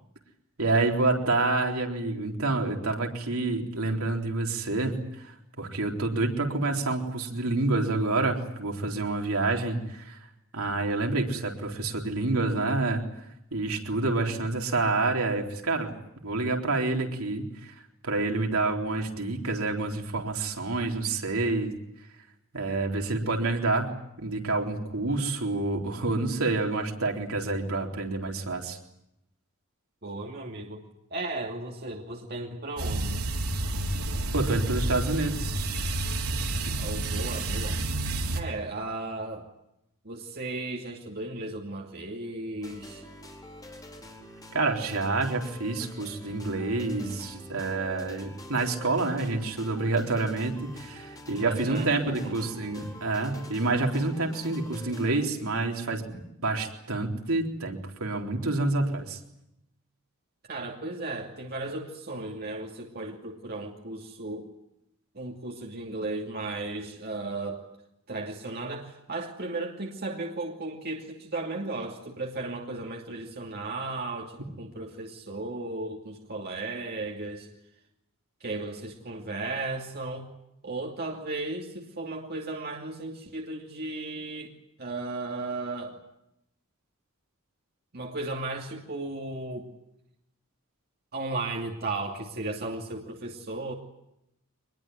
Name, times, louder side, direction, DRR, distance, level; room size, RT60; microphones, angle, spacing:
voice 1, 0.6-10.2 10.5-13.0 13.5-15.9 16.2-17.8 18.0-21.7 22.5-28.8 34.3-35.6 36.7-36.8 44.5-59.2, right 2 dB, 75° right, 2 dB, 3.9 m, -28 dB
voice 2, 30.0-30.8 31.1-33.2 36.8-37.8 38.3-39.5 40.0-43.0 51.4-52.5 60.5-64.5 65.1-67.6 68.1-77.5 78.4-80.3 80.6-84.5 84.8-86.0 87.9-89.7 91.1-93.7, right 2 dB, 45° right, 0 dB, 2.7 m, -35 dB
sound 1, 32.8-38.4, right 2 dB, 90° right, 3.3 m, -30 dB
sound 2, 42.6-55.3, left 1 dB, 15° left, 4.4 m, -46 dB
24.5 x 21.0 x 9.3 m, 0.83 s
head